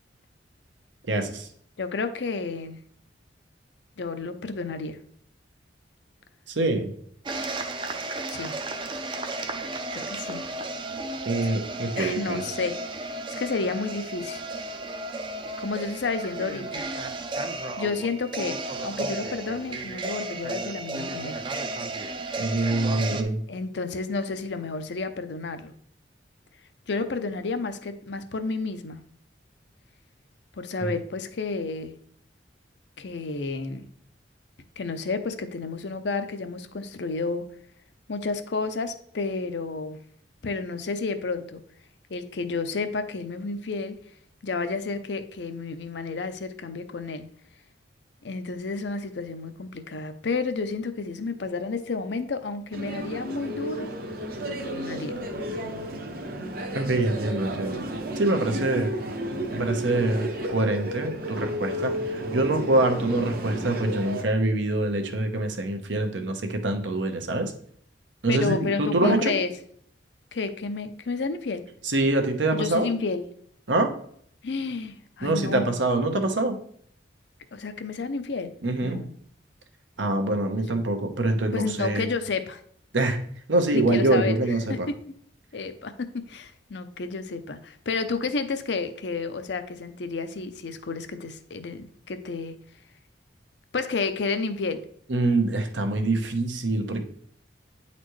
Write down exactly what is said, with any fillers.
Yes. Yo creo que yo lo perdonaría. Sí. Sí, creo que sí. Eh, es Eh, no que, sé, es que sería muy difícil. Como yo te estaba diciendo And ahorita, and that's that's yo wrong siento que for the aunque yo whole lo nation. perdone, no lo volvería a ver de la misma In in manera. another country, and Russia. eh, Entonces no sé si lo mejor sería perdonarlo. Yo lo perdonaría más que más por mí misma, por saber pues que, que, que no sé, pues que tenemos un hogar, que ya hemos construido muchas cosas, pero, pero no sé si de pronto el que yo sepa que él me fue infiel, ya vaya a ser que, que mi, mi manera de ser cambie con él. Entonces es una situación muy complicada, pero yo siento que si eso me pasara en este momento, aunque me daría muy duro, lo perdonaría. ok, entiendo, entiendo. Sí, me parece, me parece coherente tu respuesta. Yo no puedo darte una respuesta, pues yo nunca he vivido el hecho de que me sean infiel, entonces no sé qué tanto duele, ¿sabes? No sé Pero, si pero tú, tú, tú lo has ¿cómo hecho. crees? ¿Que, que me, que me sean infiel? Sí, ¿a ti te ha Yo soy pasado? infiel. ¿Ah? Ay, No, si te ha no. pasado, ¿no te ha pasado? O sea, que me sean infiel. Ujú. Ah, bueno, a mí tampoco, pero entonces Pues no no que yo sé. sepa, No, sí, ni igual quiero yo, yo que no saber. sepa. Epa, no que yo sepa. Pero tú qué sientes que, que, o sea, que sentirías si, si descubres que te, eren- que te, pues que, que eres infiel. Mm, está muy difícil, porque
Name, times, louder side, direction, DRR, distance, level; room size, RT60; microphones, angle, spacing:
voice 1, 1.1-1.5 6.5-6.9 11.3-12.4 22.4-23.4 30.8-30.9 56.7-57.8 58.2-58.9 59.5-61.9 62.3-67.5 68.2-69.3 71.8-72.9 73.7-73.9 75.2-76.5 78.6-79.0 80.0-82.1 82.9-83.2 83.5-84.9 95.1-97.0, right 2 dB, 85° right, 5 dB, 1.0 m, -25 dB
voice 2, 1.8-2.8 4.0-5.0 8.3-8.5 9.9-10.4 11.4-11.5 12.0-14.4 15.6-16.9 17.8-21.4 23.5-25.7 26.9-29.0 30.5-32.0 33.0-33.9 34.8-37.5 38.1-40.0 40.4-41.6 42.1-44.0 44.4-47.3 48.2-53.9 54.5-55.1 58.5-58.6 68.3-69.5 70.3-71.7 72.5-73.3 74.4-75.8 77.5-78.5 78.8-79.1 80.3-80.9 81.5-82.6 83.7-84.3 84.7-85.2 85.5-92.6 93.7-94.8, left 4 dB, 70° left, 10 dB, 0.6 m, -31 dB
sound 1, 7.2-23.2, right 2 dB, 25° right, 0.5 m, -33 dB
sound 2, 52.7-64.2, right 1 dB, 55° right, 0.8 m, -32 dB
9.1 x 4.2 x 3.1 m, 0.62 s
head